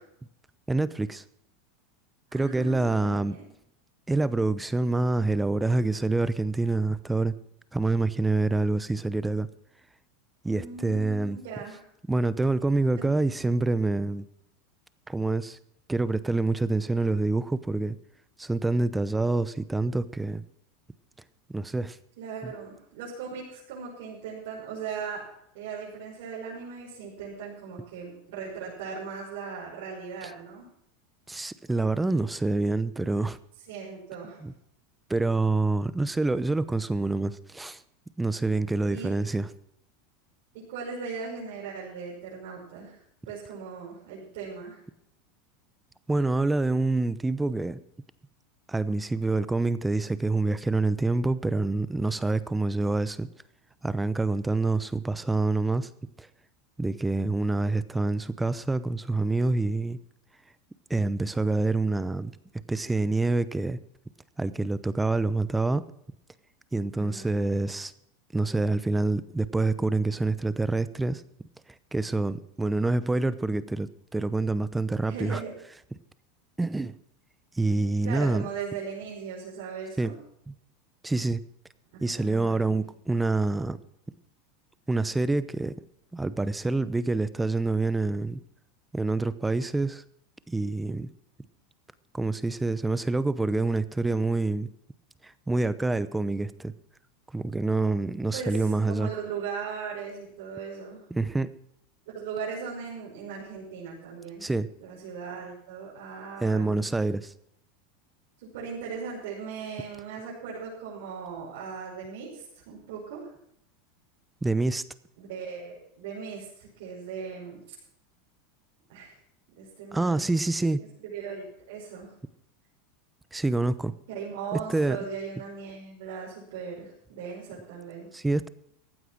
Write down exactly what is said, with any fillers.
En Netflix. Creo que es la, es la producción más elaborada que salió de Argentina hasta ahora. Jamás me imaginé ver algo así salir de acá. Y este, Mm, ya. bueno, tengo el cómic acá y siempre me, como es, quiero prestarle mucha atención a los dibujos porque son tan detallados y tantos que, no sé. Claro, los cómics como que intentan, o sea, eh, a diferencia del anime, se intentan como que retratar más la realidad, ¿no? Sí, la verdad no sé bien, pero, Siento. pero, no sé, lo- yo los consumo nomás. No sé bien qué lo diferencia. ¿Y, y cuál es la idea general de Eternauta? Pues como el tema. Bueno, habla de un tipo que al principio del cómic te dice que es un viajero en el tiempo, pero n- no sabes cómo llegó a eso. Arranca contando su pasado nomás, de que una vez estaba en su casa con sus amigos y eh, empezó a caer una especie de nieve que al que lo tocaba lo mataba. Y Ujú. entonces, no sé, al final después descubren que son extraterrestres. Que eso, bueno, no es spoiler porque te lo, te lo cuentan bastante rápido. Y Claro, nada, como desde el inicio se sabe sí. eso. Sí, sí. Y salió ahora Ah, un- una, una serie que al parecer vi que le está yendo bien en, en otros países y, como se dice, se me hace loco porque es una historia muy, muy de acá el cómic este. Como que no, no salió pues más como allá. los lugares y todo eso. Ujú. Los lugares son en, en Argentina también, Sí, la ciudad y todo. en Ah, Buenos Aires. súper interesante. Me, me hace acuerdo como a The Mist, un poco, The Mist. de The Mist, que es de, de este Ah, sí, sí, man que sí. escribió eso, Sí, conozco. que hay monstruos y Este, hay una niebla súper densa también. sí, este.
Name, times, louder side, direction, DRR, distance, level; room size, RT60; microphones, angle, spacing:
voice 1, 0.7-1.2 2.3-3.4 4.1-7.3 7.7-9.5 10.4-11.4 12.1-14.3 15.1-15.6 15.9-18.0 18.4-20.4 21.5-22.0 22.4-22.5 31.3-33.4 34.4-34.5 35.1-37.8 38.2-39.5 46.1-47.8 48.7-53.3 53.8-55.9 56.2-56.3 56.8-60.0 60.9-62.3 62.7-63.8 64.4-65.9 66.7-67.9 68.3-71.2 71.9-75.4 76.6-76.9 77.5-78.5 80.0-80.1 80.5-80.6 81.0-81.4 82.0-83.8 84.9-85.7 86.1-88.4 88.9-90.0 90.5-91.1 92.1-94.7 95.2-96.7 97.3-99.1 101.1-101.6 104.4-104.7 106.4-107.3 114.4-114.8 119.9-120.8 123.3-123.9 124.5-125.1 128.1-128.5, right 2 dB, 10° right, 16 dB, 0.8 m, -26 dB
voice 2, 2.3-3.4 10.5-11.8 13.0-13.1 22.2-25.2 25.5-30.7 33.7-34.4 38.9-39.1 40.5-43.0 43.3-44.8 66.9-67.7 75.1-75.5 78.0-80.1 81.9-82.8 98.3-101.0 102.1-104.5 104.8-106.8 108.4-113.2 115.2-117.6 118.9-119.1 119.6-120.3 120.8-122.1 124.1-128.1, right 6 dB, 75° right, -5 dB, 5.7 m, -38 dB
15.0 x 9.3 x 6.2 m, 0.73 s
supercardioid pair, 130°, 0 cm